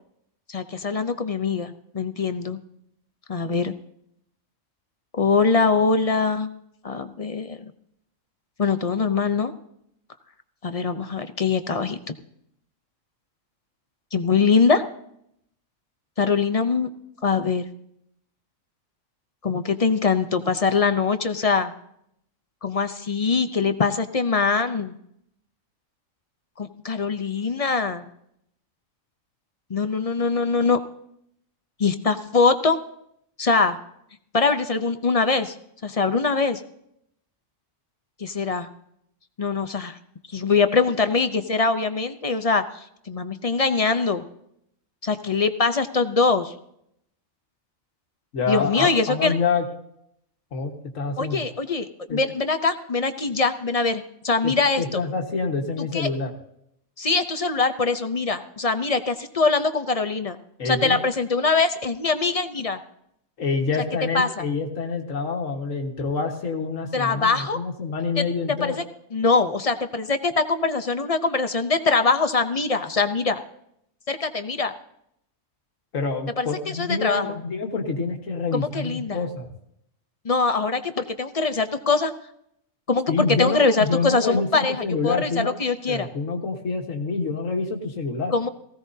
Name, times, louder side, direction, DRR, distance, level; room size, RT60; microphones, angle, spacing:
voice 1, 0.5-2.6 3.3-3.7 5.1-6.5 6.8-7.7 8.6-9.5 10.6-12.0 14.1-14.8 16.2-16.9 17.2-17.7 19.4-21.7 22.6-25.0 26.6-28.1 29.7-30.8 31.8-32.8 33.4-33.8 34.3-35.5 35.8-36.6 38.2-38.7 39.4-40.0 40.3-44.2 45.0-46.5 48.5-49.3 51.2-55.0 55.8-56.1 57.0-60.4 60.6-62.8 64.1-64.4 66.9-67.6 68.2-68.7 69.1-73.4 74.1-74.7 76.4-77.4 78.5-79.2 80.2-82.1 82.9-86.1 88.3-88.5, left 4 dB, 35° left, 10 dB, 0.6 m, -23 dB
voice 2, 48.3-49.7 50.5-51.4 52.1-52.2 54.4-56.3 60.6-61.0 63.4-68.8 75.9-79.5 83.1-85.5 85.9-88.3, left 4 dB, 70° left, 2 dB, 1.9 m, -27 dB
19.0 x 16.0 x 2.8 m, 0.73 s
omnidirectional pair, 1.4 m